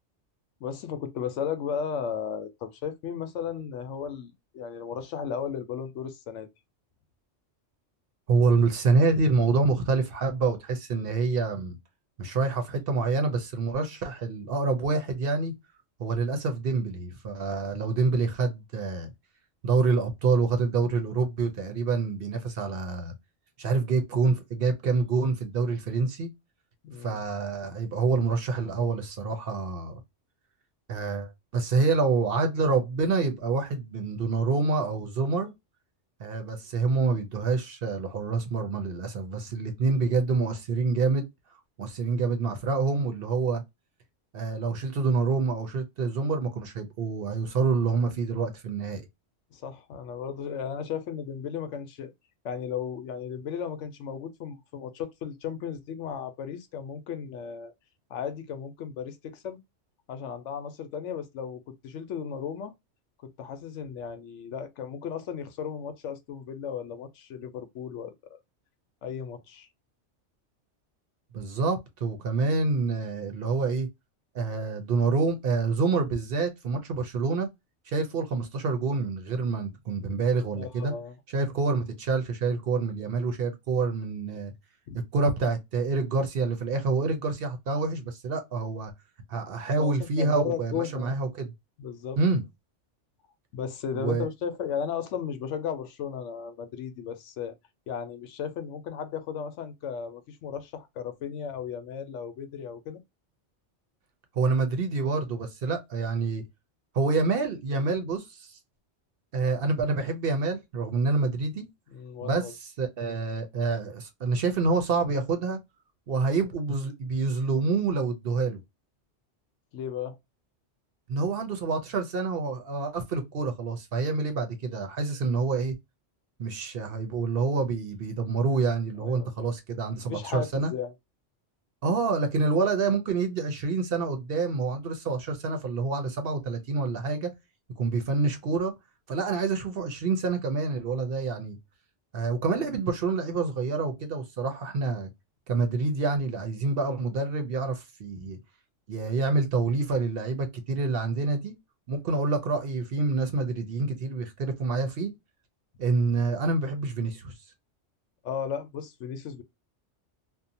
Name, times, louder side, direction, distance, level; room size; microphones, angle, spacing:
voice 1, 0.6-6.5 26.8-27.2 49.5-52.1 52.4-57.7 58.1-59.6 60.1-62.7 63.2-68.4 69.0-69.7 80.5-81.1 84.9-85.0 89.8-91.1 91.8-92.2 93.5-97.6 97.9-103.0 111.9-112.5 119.7-120.2 129.0-129.5 130.0-130.9 142.6-142.7 158.2-159.4, left 7 dB, 85° left, 0.9 m, -35 dB
voice 2, 8.3-11.8 12.2-15.5 16.0-19.1 19.6-23.1 23.6-26.3 27.0-30.0 30.9-35.5 36.2-41.3 41.8-43.6 44.3-49.0 71.3-73.9 74.3-77.5 77.9-80.9 81.3-84.5 85.1-88.9 89.3-91.5 92.2-92.4 93.9-94.3 104.4-106.4 106.9-108.6 109.3-111.7 112.2-115.6 116.1-118.6 121.1-125.7 126.4-130.7 131.8-137.3 137.8-138.7 139.1-141.6 142.1-145.1 145.5-148.4 148.9-151.5 151.9-155.1 155.8-157.3, right 4 dB, 60° right, 0.8 m, -27 dB
2.7 x 2.1 x 2.5 m
omnidirectional pair, 1.2 m